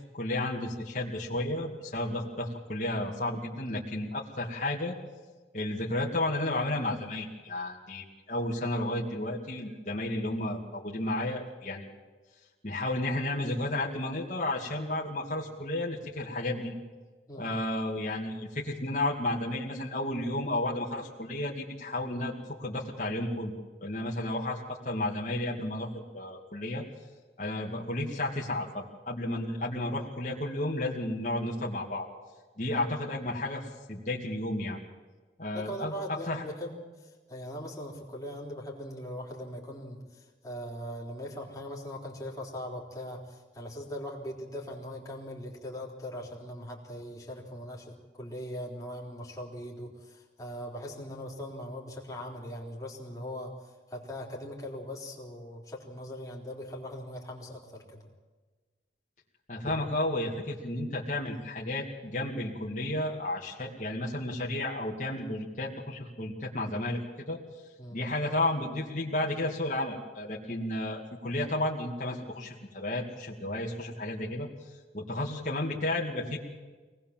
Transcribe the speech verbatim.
الكلية عندي شادة شوية بسبب ضغط ضغط الكلية صعب جدا، لكن أكتر حاجة الذكريات طبعا اللي أنا بعملها مع زمايلي، يعني من أول سنة لغاية دلوقتي زمايلي اللي هم موجودين معايا، يعني بنحاول إن إحنا نعمل ذكريات على قد ما نقدر عشان بعد ما نخلص الكلية نفتكر الحاجات دي. مم. آه يعني فكرة إن أنا أقعد مع زمايلي مثلا أول يوم أو بعد ما أخلص الكلية دي بتحاول إنها تفك الضغط بتاع اليوم كله، إن أنا مثلا أروح أفطر مع زمايلي قبل ما أروح الكلية. انا ب- كليتي الساعه تسعة، فقبل ما قبل ما نروح الكليه كل يوم لازم نقعد نفطر مع بعض. دي اعتقد اجمل حاجه في بدايه اليوم يعني. لا آه، كمان أك- الواحد اكتر يعني ح- بيحب، يعني أنا مثلا في الكلية عندي بحب إن الواحد لما يكون آه لما يفهم حاجة مثلا هو كان شايفها صعبة بتاع، يعني على الأساس ده الواحد بيدي الدافع إن هو يكمل يجتهد أكتر عشان لما حتى يشارك في مناقشة الكلية إن هو يعمل مشروع بإيده. آه بحس إن أنا بستخدم المعلومات بشكل عملي، يعني مش بس اللي هو خدتها أكاديميكال وبس وبشكل نظري، يعني ده بيخلي الواحد إن هو يتحمس أكتر كده. انا فاهمك اه. وهي فكره ان انت تعمل حاجات جنب الكليه عشان يعني مثلا مشاريع او تعمل بروجكتات، تخش في بروجكتات مع زمايلك وكده. مم. دي حاجه طبعا بتضيف ليك بعد كده في سوق العمل. آه، لكن آه، في الكليه طبعا إن انت مثلا تخش في مسابقات، تخش في جوائز، تخش في حاجات زي كده. والتخصص كمان بتاعي بيبقى فيه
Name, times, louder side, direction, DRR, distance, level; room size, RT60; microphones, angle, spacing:
voice 1, 0.1-4.9 5.5-11.9 12.6-16.7 17.3-23.5 23.8-24.6 24.8-26.8 27.4-32.1 32.6-34.8 35.4-36.4 59.5-67.4 67.9-74.5 74.9-76.4, left 1 dB, 45° left, -3 dB, 2.3 m, -32 dB
voice 2, 17.3-17.6 27.7-27.8 32.7-32.9 35.5-58.1 67.8-68.0, equal, 20° left, -2 dB, 3.8 m, -40 dB
24.0 x 19.5 x 7.5 m, 1.3 s
head